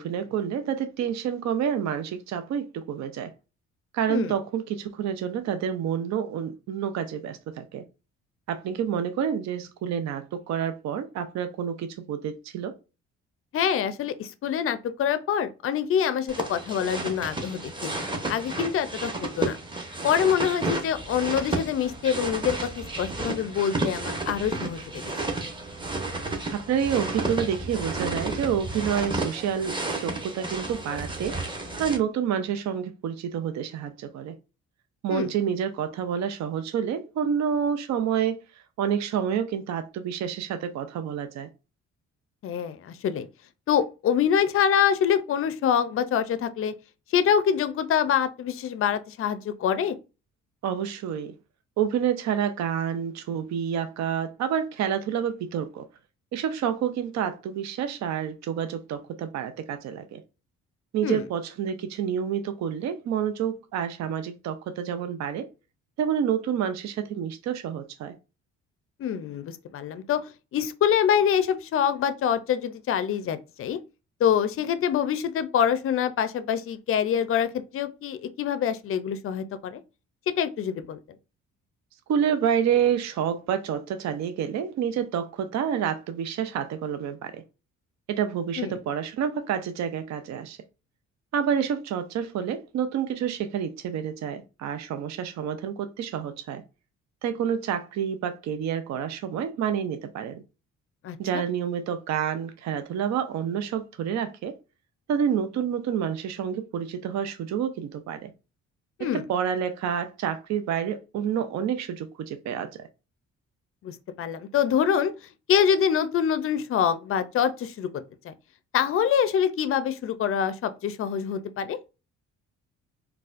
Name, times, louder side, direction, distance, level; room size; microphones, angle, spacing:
voice 1, 0.0-3.3 3.9-7.9 8.5-12.7 26.5-34.3 35.0-38.4 38.8-41.5 50.6-51.3 51.8-55.9 56.3-60.2 60.9-65.5 66.0-68.2 82.1-87.4 88.1-90.6 91.3-96.6 97.2-100.4 101.2-104.5 105.1-108.3 109.1-112.9, right 8 dB, 65° right, 0.5 m, -28 dB
voice 2, 13.5-19.6 20.0-25.1 35.1-35.3 42.4-43.3 43.7-46.7 47.1-50.0 61.0-61.2 69.0-70.3 70.5-73.8 74.2-79.8 80.3-81.0 88.6-88.8 101.0-101.2 109.0-109.2 113.8-115.1 115.5-118.3 118.7-121.8, left 8 dB, 45° left, 0.5 m, -25 dB
sound 1, 16.3-32.0, right 2 dB, 15° right, 0.8 m, -32 dB
4.0 x 2.3 x 2.5 m
cardioid pair, 90°, 30 cm